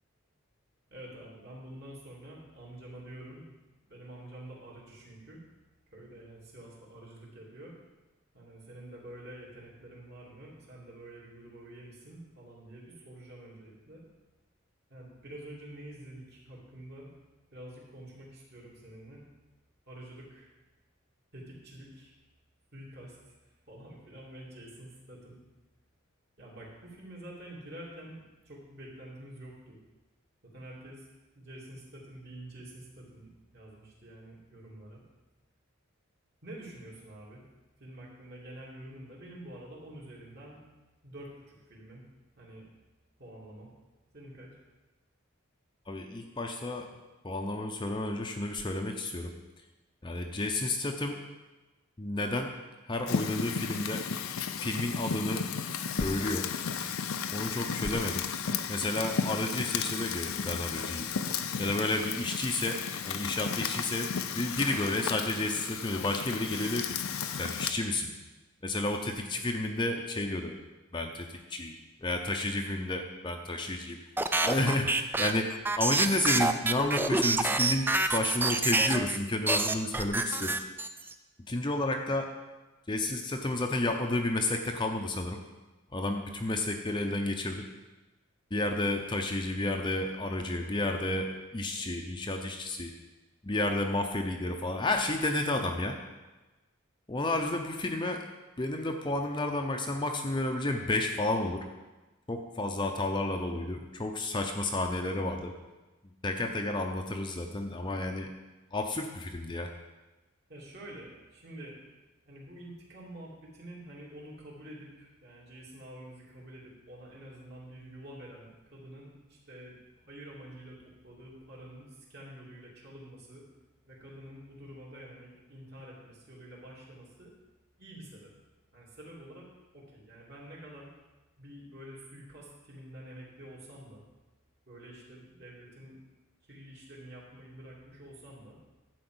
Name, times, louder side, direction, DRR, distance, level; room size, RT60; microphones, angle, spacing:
voice 1, 0.9-3.4 3.8-5.4 5.9-7.7 8.3-14.0 14.9-17.1 17.5-19.2 19.9-20.5 21.3-22.1 22.7-25.4 26.4-29.8 30.5-31.1 31.3-35.0 36.4-37.4 37.8-40.6 41.0-42.0 42.4-42.6 43.2-43.7 44.1-44.6 110.5-111.8 112.2-123.4 123.8-127.3 127.8-128.3 128.7-129.5 129.7-130.9 131.4-134.0 134.7-136.0 136.4-138.6, right 1 dB, 50° right, -4 dB, 3.0 m, -48 dB
voice 2, 45.9-46.9 47.2-49.3 50.0-51.2 52.0-52.5 52.9-54.0 54.6-55.4 56.0-56.5 57.3-58.2 58.7-61.1 61.6-67.0 67.4-68.1 68.6-70.6 70.9-71.7 72.0-74.0 74.4-80.5 81.5-82.3 82.9-85.4 85.9-87.7 88.5-92.9 93.4-96.0 97.1-98.2 98.6-101.6 102.3-105.5 106.2-108.3 108.7-109.7, left 2 dB, 20° left, 3 dB, 0.7 m, -31 dB
Fire, 53.1-67.7, left 6 dB, 85° left, 0.6 m, -34 dB
sound 1, 74.2-79.2 79.5-81.1, right 3 dB, 10° right, 0.4 m, -27 dB
12.0 x 4.7 x 7.9 m, 1.1 s
head